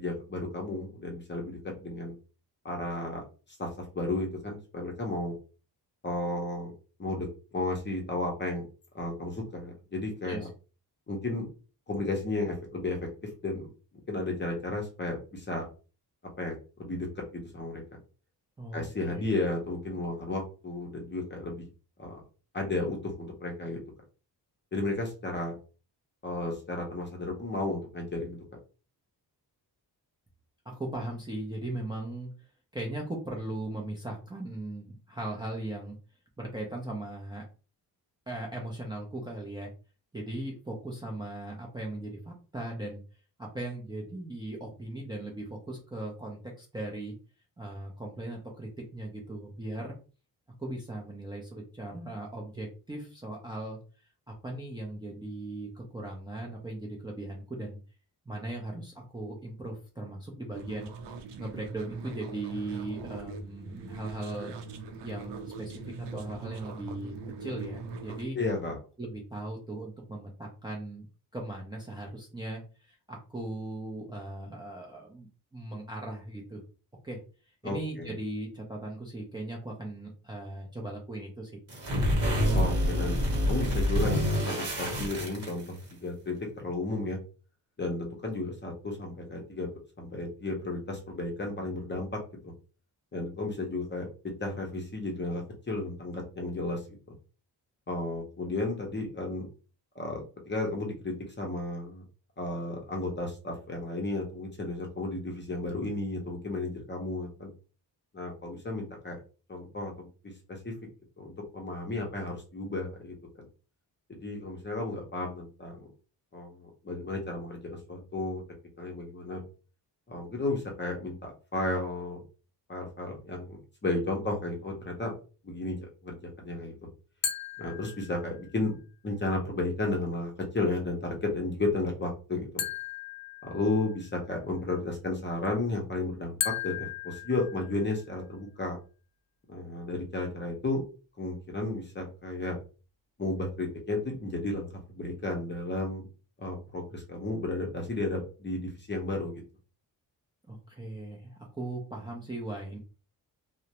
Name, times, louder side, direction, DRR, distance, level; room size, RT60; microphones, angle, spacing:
voice 1, 0.0-2.1 2.6-3.2 3.6-3.7 3.9-5.3 6.0-6.7 7.0-8.7 8.9-10.5 11.1-11.5 11.9-13.0 13.4-13.7 14.1-15.7 16.4-17.1 17.3-17.8 18.7-21.7 22.0-22.2 22.5-23.8 24.7-25.5 26.2-28.4 68.3-68.8 77.6-78.2 82.5-83.2 83.5-87.2 87.8-89.7 90.0-92.1 92.4-92.5 93.1-94.1 94.4-97.0 97.9-99.5 99.9-102.0 102.4-107.5 108.1-109.2 109.5-110.1 110.5-110.7 111.2-113.5 114.2-115.9 116.3-118.4 118.8-119.4 120.1-122.2 122.7-125.1 125.4-125.8 126.0-126.7 127.6-128.8 129.0-132.6 133.4-138.8 139.5-140.8 141.2-142.6 143.2-146.0 146.4-149.4, left 2 dB, 25° left, 1 dB, 0.7 m, -33 dB
voice 2, 18.6-18.9 19.1-19.3 30.7-32.3 32.7-36.0 36.4-37.4 38.3-39.7 40.1-43.0 43.4-47.1 47.6-50.0 50.6-53.8 54.3-57.8 58.3-60.9 61.4-64.6 65.0-68.4 69.0-71.1 71.3-76.6 77.0-77.2 77.6-81.6 150.5-152.8, right 2 dB, 10° right, -2 dB, 0.5 m, -38 dB
sound 1, 60.5-68.2, right 4 dB, 75° right, 0.6 m, -41 dB
sound 2, 81.7-85.9, equal, 35° right, 1.1 m, -27 dB
sound 3, 127.2-128.5 132.6-134.1 136.4-138.1, left 9 dB, 85° left, 0.5 m, -36 dB
2.4 x 2.1 x 2.9 m, 0.34 s
wide cardioid pair, 145°, 41 cm